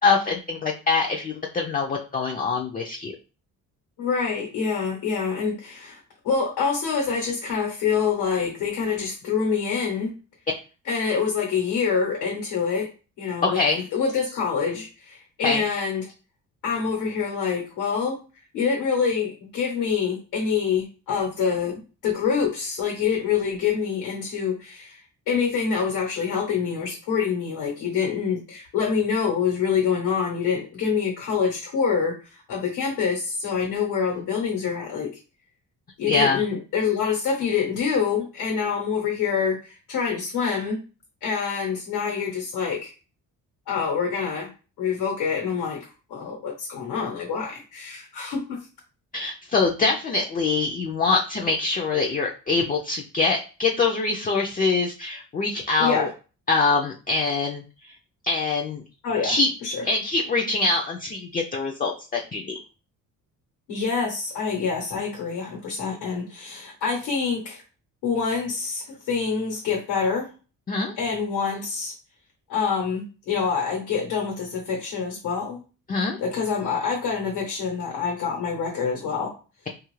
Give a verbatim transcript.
stuff and things like that if you let them know what's going on with you. Right, yeah, yeah, and well, also is I just kind of feel like they kinda just threw me in, Yeah. and it was like a year into it, you know, with Okay. with this college, Okay. and I'm over here like, "Well, you didn't really give me any of the the groups, like, you didn't really give me into anything that was actually helping me or supporting me, like, you didn't let me know what was really going on, you didn't give me a college tour of the campus so I know where all the buildings are at, like, you Yeah. didn't there's a lot of stuff you didn't do, and now I'm over here trying to swim, and now you're just like, "Oh, we're gonna revoke it," and I'm like, "Well, what's going on? Like, why?" So definitely you want to make sure that you're able to get get those resources, reach out, Yeah. um, and and Oh, yeah, keep for sure. and keep reaching out until you get the results that you need. Yes, I yes, I agree one hundred percent, and I think once things get better Mhm, and once, um, you know, I I get done with this eviction as well, mhm. because I'm I- I've got an eviction that I got on my record as well.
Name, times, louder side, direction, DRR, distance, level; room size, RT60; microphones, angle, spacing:
voice 1, 0.0-3.1 13.4-13.9 15.4-15.6 36.1-36.4 49.1-56.1 56.5-57.6 58.2-58.8 59.2-59.5 59.9-62.6 70.7-70.9 75.9-76.2, left 4 dB, 25° left, 1 dB, 0.4 m, -24 dB
voice 2, 4.0-6.0 6.2-10.1 10.8-12.9 13.2-13.6 13.9-16.1 16.6-18.2 18.5-35.1 36.0-40.8 41.2-42.9 43.7-44.5 44.8-48.6 55.8-56.1 59.0-59.8 63.7-67.6 68.0-70.3 71.0-71.9 72.5-75.6 76.2-79.3, left 6 dB, 90° left, -1 dB, 1.0 m, -26 dB
2.6 x 2.4 x 3.1 m, 0.34 s
cardioid pair, 80°, 36 cm